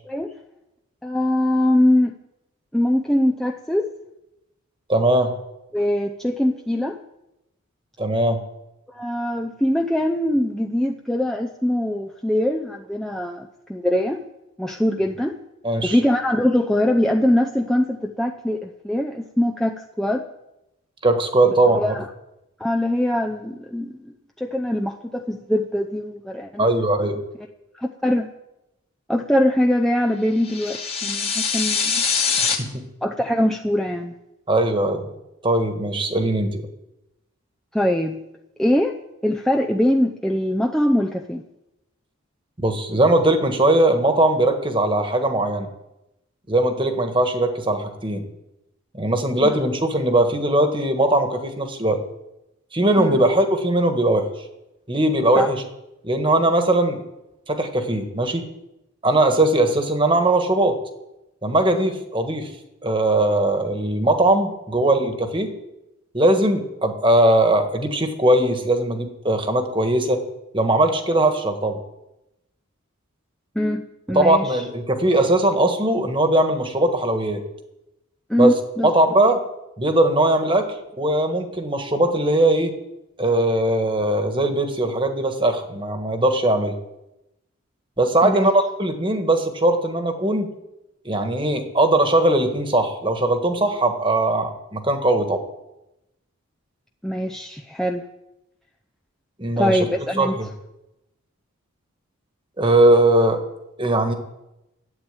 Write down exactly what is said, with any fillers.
أم، ممكن تاكسس تمام. وتشيكن فيلا. تمام. آه، في مكان جديد كده اسمه فلير عندنا في اسكندرية، مشهور جدا. وفي ماشي. كمان عندنا في القاهرة بيقدم نفس الكونسبت بتاع كلي- فلير، اسمه كاك سكواد. كاك سكواد اللي طبعا هي عارف. اه اللي هي التشيكن المحطوطة في الزبدة دي وغرقانة في ايوه الصوص. ايوه. يعني أكتر أكتر حاجة جاية على بالي دلوقتي، يعني حاسة إن أكتر حاجة مشهورة يعني. ايوه ايوه. طيب ماشي، اسأليني انت بقى. طيب، إيه الفرق بين المطعم والكافيه؟ بص، زي ما قلت لك من شويه، المطعم بيركز على حاجه معينه. زي ما قلت لك ما ينفعش يركز على حاجتين. يعني مثلا دلوقتي مم. بنشوف ان بقى في دلوقتي مطعم وكافيه في نفس الوقت. في منهم بيبقى مم. حلو وفي منهم بيبقى وحش. ليه بيبقى وحش؟ صح. لانه انا مثلا فاتح كافيه ماشي. انا اساسي اساسي ان انا اعمل مشروبات. لما اجي اضيف اضيف آه المطعم جوه الكافيه، لازم ابقى اجيب شيف كويس، لازم اجيب خامات كويسه. لو ما عملتش كده هفشل طبعا. مم. طبعا ماشي. الكافيه اساسا اصله ان هو بيعمل مشروبات وحلويات. مم. بس مطعم بالظبط. بقى بيقدر ان هو يعمل اكل، وممكن مشروبات اللي هي ايه، آه زي البيبسي والحاجات دي، بس اخر ما, ما يقدرش يعملها. بس عادي ان انا ماشي. اضيف الاثنين، بس بشرط ان انا اكون يعني ايه اقدر اشغل الاثنين صح. لو شغلتهم صح هبقى مكان قوي طبعا. ماشي حلو. ماشي، طيب، اسالك اسأل سؤال انت. حلو. آه يعني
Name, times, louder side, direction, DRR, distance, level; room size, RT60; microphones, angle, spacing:
voice 1, 1.0-2.1 2.7-3.9 5.7-7.0 8.9-14.2 14.6-15.4 15.8-20.2 21.7-22.1 22.6-26.7 27.7-28.3 29.1-32.0 33.0-34.1 37.7-38.2 38.6-39.0 39.2-41.4 49.4-49.5 53.0-53.2 55.3-55.5 73.6-74.7 78.3-78.9 88.2-88.5 97.0-98.0 99.6-100.4, left 1 dB, ahead, 2 dB, 0.5 m, -22 dB
voice 2, 4.9-5.3 8.0-8.4 15.6-16.0 21.0-21.9 26.6-27.2 32.6-32.7 34.5-35.0 35.4-36.6 42.6-45.7 46.5-48.2 48.9-52.0 52.7-54.3 54.9-55.6 56.0-57.0 57.5-58.4 59.0-60.8 61.4-62.5 62.8-65.5 66.1-70.2 70.5-71.8 74.1-77.4 78.4-78.5 78.8-79.4 79.8-80.7 81.0-82.7 83.2-86.7 88.0-90.5 91.0-95.4 99.4-99.9 100.2-100.5 102.6-103.4 103.8-104.1, right 1 dB, 20° right, 6 dB, 1.4 m, -20 dB
sound 1, 30.4-32.5, left 5 dB, 25° left, 1.5 m, -23 dB
12.0 x 8.7 x 9.0 m, 0.91 s
head